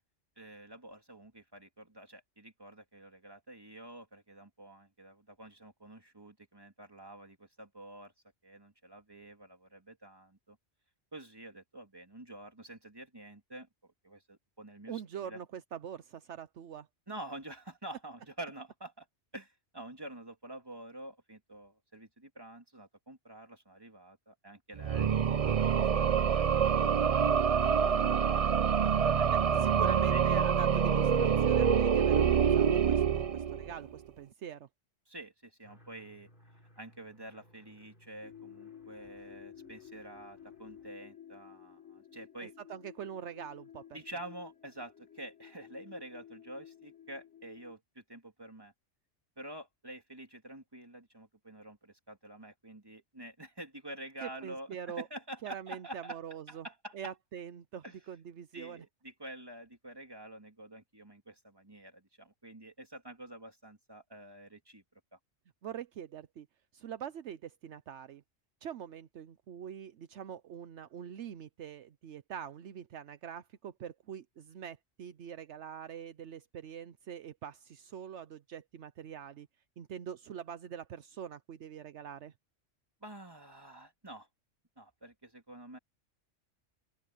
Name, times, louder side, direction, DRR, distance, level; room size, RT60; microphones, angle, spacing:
voice 1, 0.4-8.1 8.4-10.6 11.1-13.7 14.0-15.4 17.1-19.1 19.3-25.2 25.6-28.1 29.0-30.7 35.1-36.3 36.8-42.5 43.9-48.7 49.4-56.2 56.5-57.1 57.8-58.0 58.5-64.8 65.1-65.2 83.0-84.3 84.8-85.8, right 1 dB, 20° right, 3.1 m, -48 dB
voice 2, 14.9-16.9 29.3-34.7 42.7-44.0 54.2-55.1 55.4-56.7 56.9-58.8 65.6-66.5 66.7-68.2 68.6-79.5 79.8-82.3, right 9 dB, 75° right, 1.0 m, -44 dB
Dark Breath Pad, 24.8-33.8, right 7 dB, 45° right, 0.5 m, -26 dB
Propeller plane, 35.6-40.9, equal, 45° left, 4.9 m, -62 dB
sound 1, 38.2-47.8, left 9 dB, 80° left, 2.0 m, -53 dB
open air
omnidirectional pair, 1.2 m